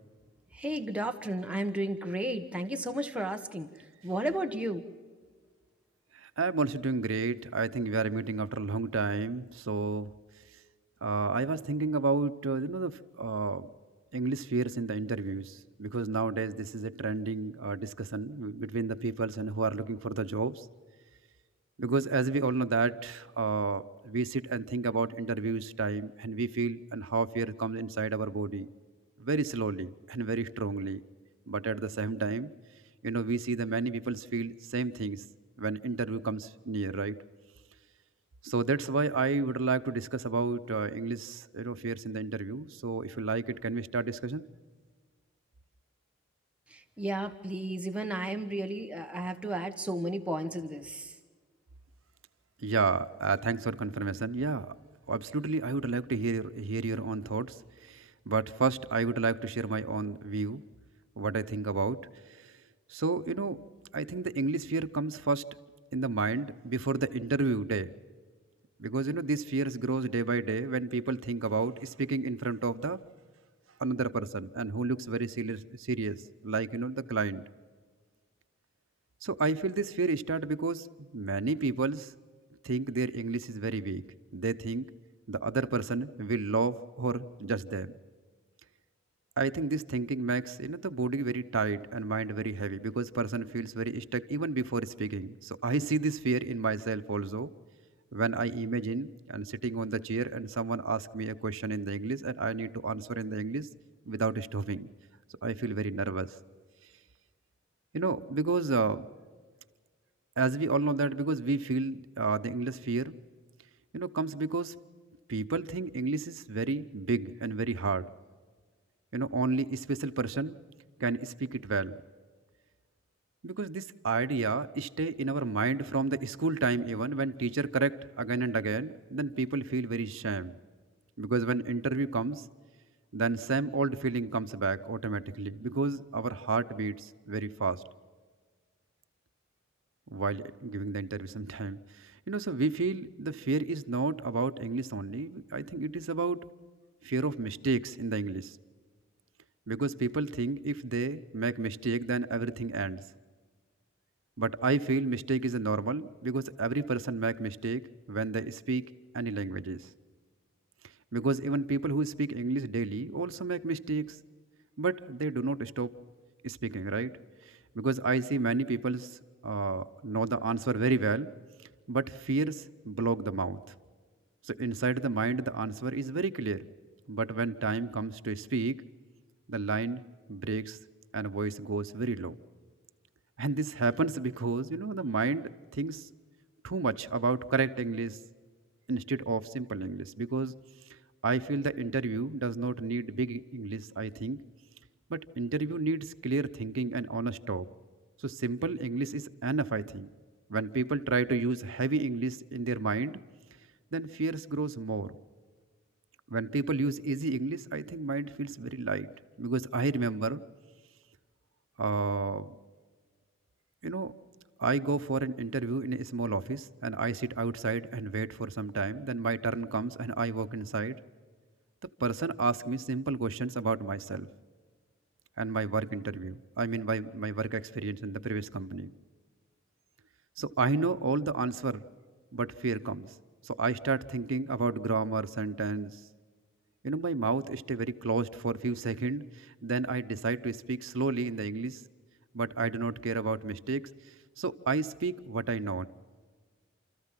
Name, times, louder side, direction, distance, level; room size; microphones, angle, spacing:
voice 1, 0.5-4.8 46.7-51.1, right 1 dB, 5° right, 1.3 m, -33 dB
voice 2, 6.2-10.1 11.0-13.7 14.1-20.7 21.8-28.7 29.2-31.0 31.5-32.5 33.0-35.2 35.6-37.2 38.4-44.5 52.6-54.7 55.1-60.6 61.2-62.0 62.9-63.6 63.9-65.4 65.9-67.9 68.8-73.0 73.8-76.2 76.4-77.4 79.2-82.1 82.6-84.9 85.3-87.9 89.4-97.5 98.1-103.7 104.1-104.9 105.4-106.3 107.9-109.1 110.4-113.2 113.9-114.7 115.3-118.1 119.1-120.6 121.0-122.0 123.4-130.6 131.2-132.4 133.1-137.8 140.1-146.4 147.0-148.5 149.7-153.0 154.4-157.8 158.1-158.9 159.1-159.9 161.1-164.2 164.8-165.9 166.4-167.1 167.7-169.2 169.4-171.3 171.9-173.6 174.4-176.7 177.1-178.8 179.5-180.0 180.3-180.8 181.1-182.3 183.4-186.1 186.6-188.2 188.9-190.5 191.2-194.4 195.1-197.7 198.2-200.1 200.5-203.2 203.9-205.2 206.3-209.1 209.4-210.4 211.8-212.5 213.8-214.1 214.6-221.0 222.0-224.3 225.4-228.9 230.4-231.8 232.3-233.1 233.4-236.0 236.8-239.2 239.6-241.8 242.3-243.8 244.4-245.9, right 4 dB, 90° right, 0.8 m, -31 dB
29.5 x 14.0 x 7.5 m
head